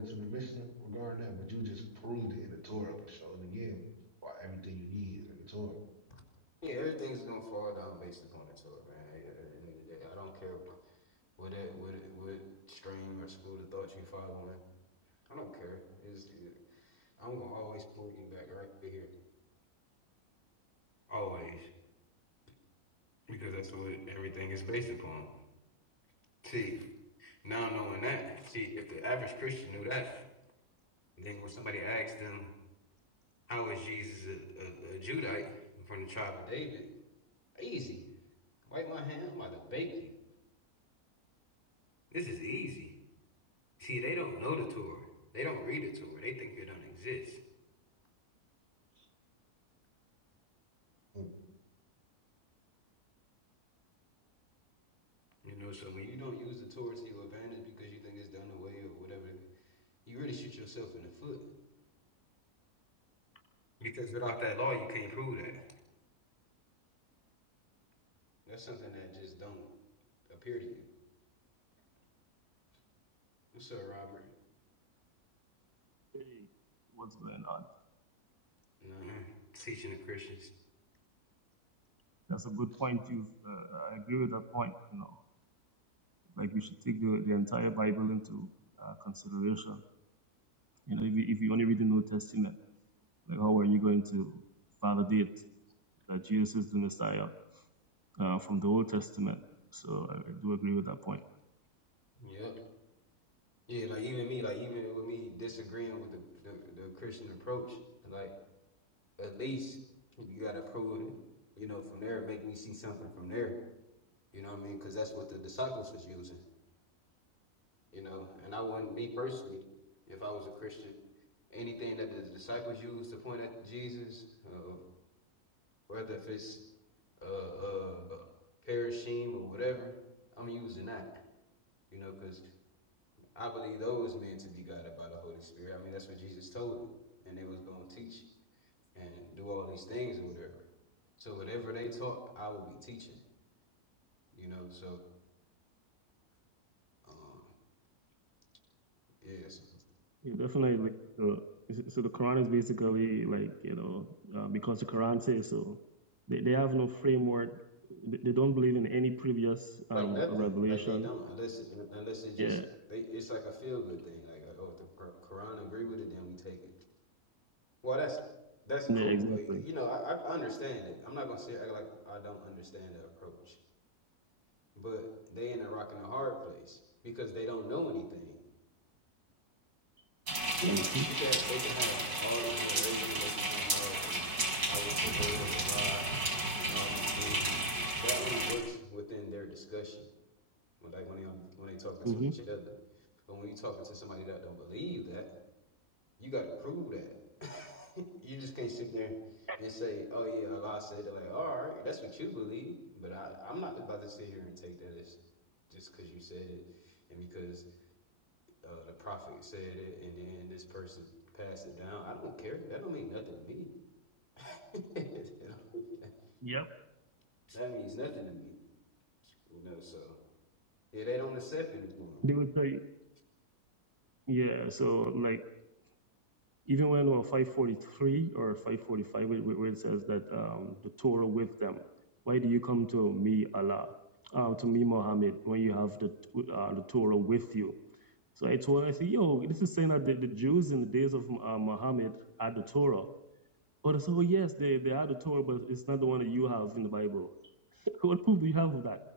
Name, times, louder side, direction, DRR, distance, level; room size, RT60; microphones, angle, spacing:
voice 1, 0.0-3.8 4.2-5.8 49.0-49.1 51.1-51.3, equal, 40° right, 6 dB, 4.7 m, -41 dB
voice 2, 6.6-10.8 11.4-14.6 15.3-19.1 21.1-21.7 23.3-25.4 26.4-26.9 27.2-30.2 31.2-32.5 33.5-36.9 37.5-38.1 38.7-40.1 42.1-42.9 43.8-47.4 55.4-59.4 60.1-61.4 63.8-65.7 68.5-69.7 70.3-70.9 73.5-74.3 78.8-80.5 102.2-102.6 103.7-108.3 109.2-109.8 110.2-111.1 111.6-113.6 114.3-116.4 117.9-119.7 120.1-121.0 121.5-124.8 125.9-126.6 127.2-128.3 128.6-130.0 130.3-131.1 131.9-132.4 133.4-136.9 137.3-138.2 138.9-140.6 141.2-143.2 144.4-145.0 147.1-147.5 149.2-149.6 159.9-162.6 162.9-166.7 167.8-168.2 168.6-173.6 174.8-178.4 180.6-180.7 181.0-184.3 184.7-186.1 186.6-187.6 188.0-190.1 190.8-192.7 193.3-195.3 196.2-197.1 197.4-205.2 205.7-207.6 208.6-211.1 211.3-213.7 214.4-216.1 217.5-218.5 219.2-220.2 220.9-222.3, left 1 dB, 35° left, 4 dB, 5.8 m, -41 dB
voice 3, 76.1-76.5 77.0-77.6 82.3-85.2 86.4-88.5 88.8-89.8 90.9-92.6 93.3-94.4 94.8-95.3 96.1-97.3 97.5-97.6 98.2-99.4 99.7-101.2 150.2-151.4 151.7-155.8 156.3-157.6 157.9-161.1 162.4-162.7 168.9-169.6 180.7-181.0 192.0-192.3 199.5-199.6 216.4-216.7 222.2-222.8 224.3-225.4 226.7-231.8 232.3-233.9 234.2-237.7 238.4-242.1 242.4-243.1 243.8-247.3 247.8-249.0, right 3 dB, 20° right, 9 dB, 0.6 m, -31 dB
sound 1, 180.3-188.5, right 1 dB, 80° right, 6.9 m, -33 dB
29.0 x 26.5 x 5.4 m, 0.89 s
omnidirectional pair, 1.6 m